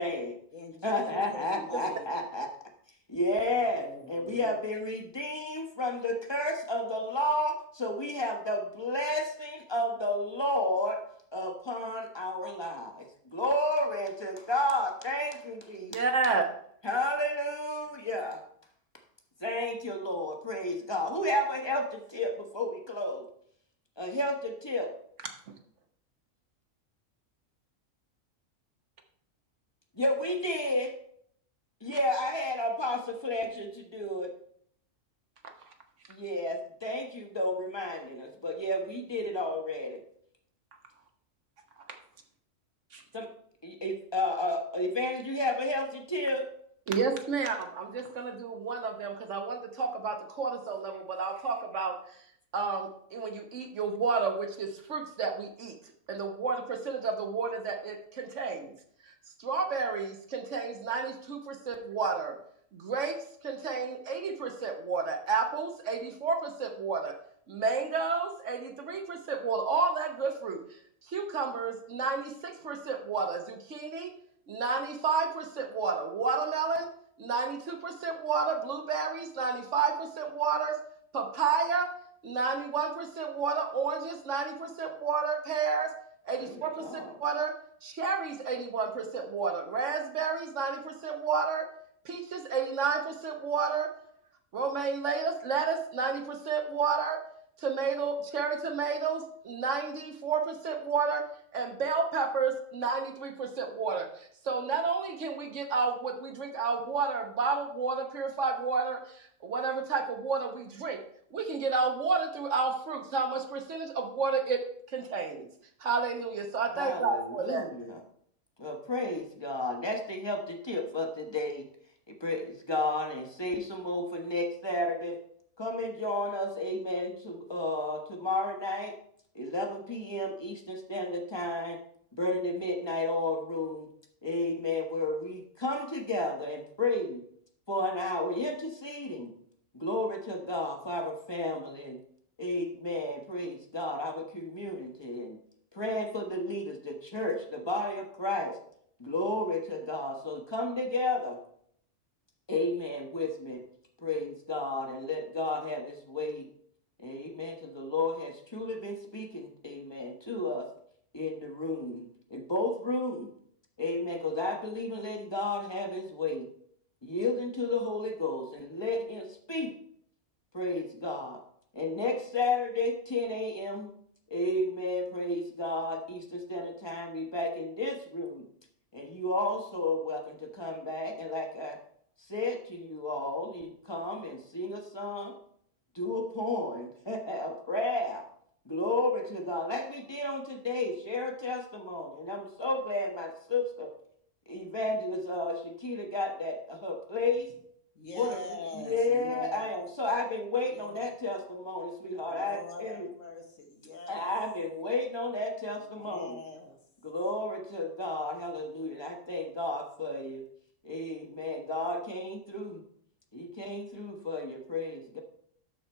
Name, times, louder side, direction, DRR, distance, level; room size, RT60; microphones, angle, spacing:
voice 1, 0.0-0.4 0.8-2.5 3.1-11.0 11.3-16.0 16.8-18.4 19.4-23.2 24.0-24.9 30.0-31.0 31.8-34.3 36.1-40.0 43.1-43.3 43.6-46.5 86.4-87.2 116.7-118.0 118.6-121.6 122.1-125.2 125.6-128.9 129.3-131.8 132.2-133.9 134.2-137.2 137.7-139.3 139.7-142.0 142.4-145.4 145.7-148.6 149.0-151.4 152.5-153.6 154.0-156.5 157.0-160.7 161.1-163.3 163.8-166.4 167.0-169.7 170.5-171.4 171.7-173.9 174.3-178.5 178.9-181.8 182.3-185.3 185.9-188.2 188.7-193.9 194.5-197.5 198.1-203.1 204.1-206.4 207.0-210.4 210.8-212.8 213.3-215.2, left 2 dB, 20° left, 4 dB, 1.1 m, -32 dB
voice 2, 0.5-2.1 3.6-4.6 197.9-199.7 200.7-200.9 202.2-204.3 205.8-206.8, left 2 dB, 70° left, 4 dB, 1.6 m, -43 dB
voice 3, 15.8-16.4 42.9-43.0 46.9-51.9 52.5-55.7 56.1-58.7 59.4-62.4 62.7-63.2 63.4-67.1 67.5-70.6 71.1-74.1 74.5-76.9 77.2-80.8 81.1-81.9 82.2-85.9 86.2-87.5 87.8-91.7 92.0-93.9 94.5-97.2 97.6-101.2 101.5-111.0 111.3-114.6 114.9-115.5 115.8-117.7, right 5 dB, 65° right, 5 dB, 1.3 m, -31 dB
12.0 x 4.3 x 4.5 m, 0.64 s
omnidirectional pair, 1.4 m